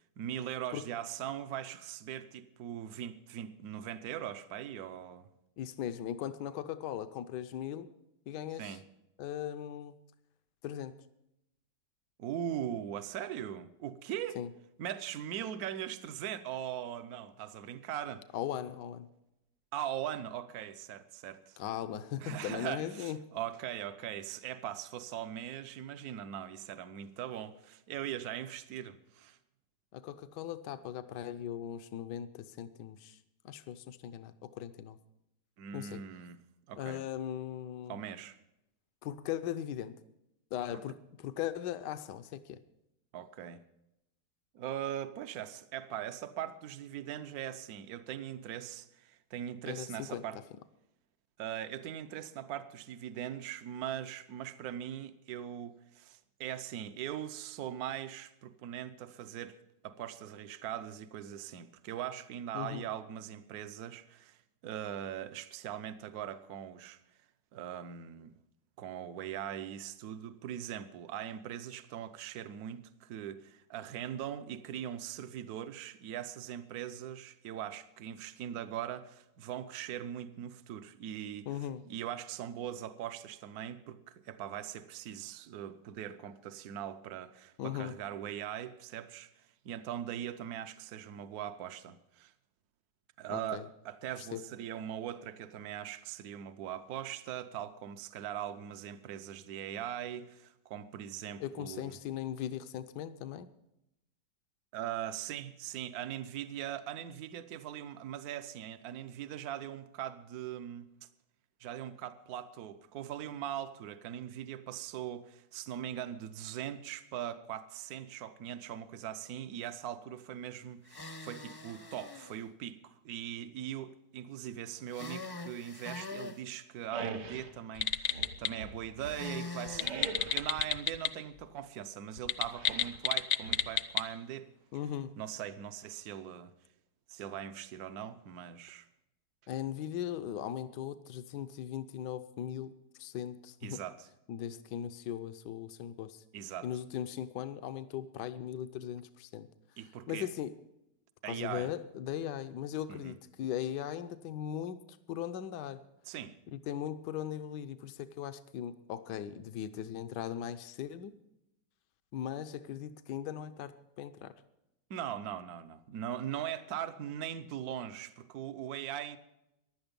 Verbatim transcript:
Mil euros de Porque ação vais receber tipo vinte vinte noventa euros para aí, ou... isso mesmo, enquanto na Coca-Cola compras mil e ganhas Sim. hum, trezentos. Uh, a sério? O quê? Sim, Metes mil, ganhas trezentos? Oh, não, estás a brincar. ao ano, ao ano. Ah, ao ano, ok, certo, certo. Calma, também não é assim. Ok, ok. Se- Epá, se fosse ao mês, imagina, não, isso era muito bom. Eu ia já investir. A Coca-Cola está a pagar para aí uns noventa cêntimos, acho eu, se não estou enganado, ou quarenta e nove, não sei. Hum, ok. Ao Hum, mês. por cada dividendo. Ah, por, por cada ação, assim é que é. Ok. Ah, pois, essa, epá, essa parte dos dividendos é assim. Eu tenho interesse, tenho Era interesse nessa cinquenta parte. afinal. Ah, eu tenho interesse na parte dos dividendos, mas, mas para mim eu é assim, eu sou mais proponente a fazer apostas arriscadas e coisas assim, porque eu acho que ainda há aí Uhum. algumas empresas, ah, especialmente agora com os com o A I e isso tudo. Por exemplo, há empresas que estão a crescer muito que arrendam e criam servidores, e essas empresas, eu acho que investindo agora, vão crescer muito no futuro. E, e Uhum. eu acho que são boas apostas também, porque epá, vai ser preciso eh, poder computacional para, para carregar Uhum. o A I, percebes? E então daí eu também acho que seja uma boa aposta. Ok, A a Tesla percebo. seria uma outra que eu também acho que seria uma boa aposta, tal como se calhar algumas empresas de A I, como por Eu comecei a exemplo. investir na Nvidia recentemente também. Ah, sim, sim, a Nvidia, a Nvidia teve ali, um, mas é assim, a Nvidia já deu um bocado de, já deu um bocado de platô, porque houve ali uma altura que a Nvidia passou, se não me engano, de duzentos para quatrocentos ou quinhentos ou uma coisa assim, e essa altura foi mesmo, foi tipo o top, foi o pico. E, e o- inclusive esse meu amigo que investe, ele diz que a AMD também, também é boa ideia e que vai subir. Eu na A M D não tenho muita confiança, mas ele estava com muito hype, com muito hype com a AMD. Não Uhum. sei, não sei se ele, se ele vai investir ou não, mas A Nvidia aumentou trezentos e vinte e nove mil por cento exato, desde que iniciou a sua- o seu negócio. E nos exato. últimos cinco anos aumentou para aí mil e trezentos por cento. E Mas porquê? assim, por causa A I. da, da A I. Mas eu acredito Uhum. que a A I ainda tem muito por onde andar. Sim, E tem muito por onde evoluir. E por isso é que eu acho que, ok, devia ter entrado mais cedo, mas acredito que ainda não é tarde para entrar. não, não, não, não. Não, não é tarde nem de longe, porque o, o A I.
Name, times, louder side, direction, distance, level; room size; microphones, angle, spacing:
voice 1, 0.2-5.3 8.6-8.8 12.2-14.4 14.8-18.2 19.7-21.6 22.2-29.4 35.6-36.4 36.7-37.0 37.9-38.4 40.7-40.8 43.1-43.6 44.5-50.4 51.4-59.6 59.8-67.0 67.5-68.3 68.8-81.5 81.8-92.3 93.2-102.0 104.7-110.9 111.6-134.5 135.2-136.5 137.1-138.9 143.6-144.1 146.3-146.7 149.8-150.3 151.2-151.7 152.9-153.1 156.1-156.4 164.9-169.2, right 10 dB, 65° right, 1.1 m, -40 dB
voice 2, 5.6-7.9 8.3-8.8 9.2-9.9 10.6-11.0 14.4-14.5 18.3-19.1 21.6-23.2 29.9-33.2 33.4-35.0 35.7-36.0 36.8-38.0 39.0-40.0 40.5-42.6 49.7-50.2 62.5-62.9 81.5-81.8 87.6-88.0 93.3-93.6 94.2-94.4 101.4-103.5 134.7-135.1 139.5-142.7 143.0-143.8 144.3-146.2 146.6-149.5 150.1-150.5 151.3-154.8 155.1-155.8 156.5-161.1 162.1-164.3, left 10 dB, 75° left, 1.3 m, -38 dB
sound 1, 120.9-122.4 124.9-126.4 129.0-129.9, left 3 dB, 25° left, 0.6 m, -43 dB
sound 2, 126.9-127.6 128.1-129.3 129.8-130.6 132.5-133.0 133.4-134.1, right 4 dB, 80° right, 1.8 m, -42 dB
sound 3, 127.7-128.5 129.7-131.1 131.4-131.5 132.2-134.0, left 9 dB, 60° left, 1.0 m, -31 dB
16.0 x 11.0 x 5.3 m
omnidirectional pair, 1.9 m